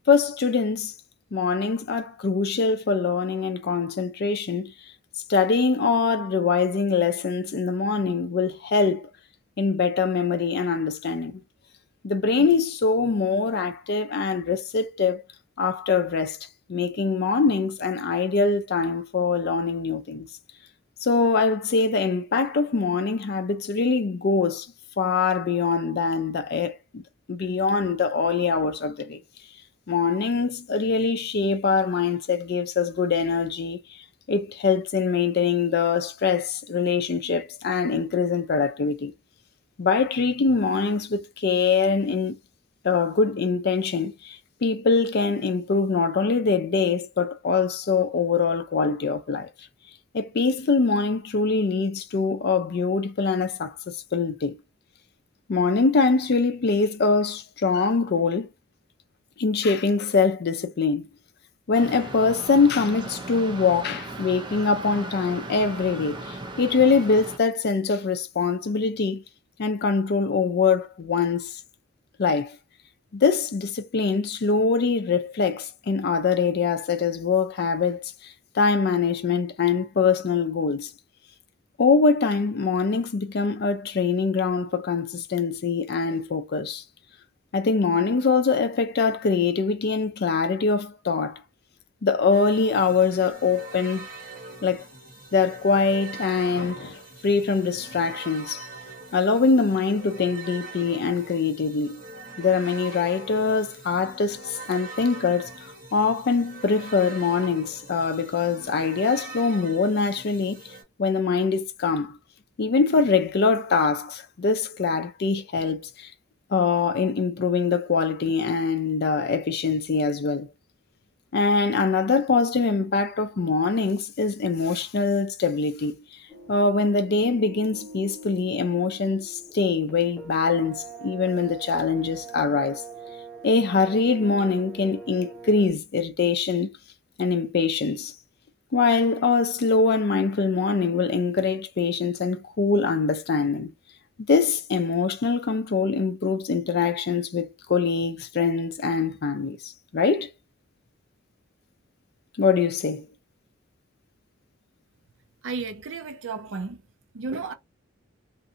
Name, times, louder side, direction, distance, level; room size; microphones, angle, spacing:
voice 1, 0.1-0.9 1.3-4.7 5.3-9.0 9.6-11.4 12.0-15.2 15.6-16.4 16.7-20.3 21.0-24.7 25.0-27.0 27.3-29.2 29.9-39.1 39.8-42.4 42.8-49.5 50.1-54.6 55.5-58.5 59.4-61.1 61.7-69.2 69.6-71.6 72.2-72.6 73.1-80.9 81.8-86.8 87.5-91.4 92.0-94.1 94.6-94.8 95.3-98.7 99.1-102.0 102.4-105.5 105.9-110.6 111.0-112.2 112.6-116.1 116.5-120.5 121.3-126.0 126.5-132.8 133.4-136.7 137.2-138.1 138.7-143.7 144.3-150.3 152.4-153.1, left 4 dB, 50° left, 0.4 m, -23 dB
sound 1, 61.7-67.4, right 2 dB, 20° right, 0.5 m, -37 dB
sound 2, 92.3-110.8, right 3 dB, 40° right, 1.1 m, -43 dB
sound 3, 126.3-135.7, right 4 dB, 5° left, 0.8 m, -43 dB
voice 2, 155.4-156.8 157.1-157.5, right 4 dB, 65° right, 0.6 m, -33 dB
2.6 x 2.5 x 2.5 m
head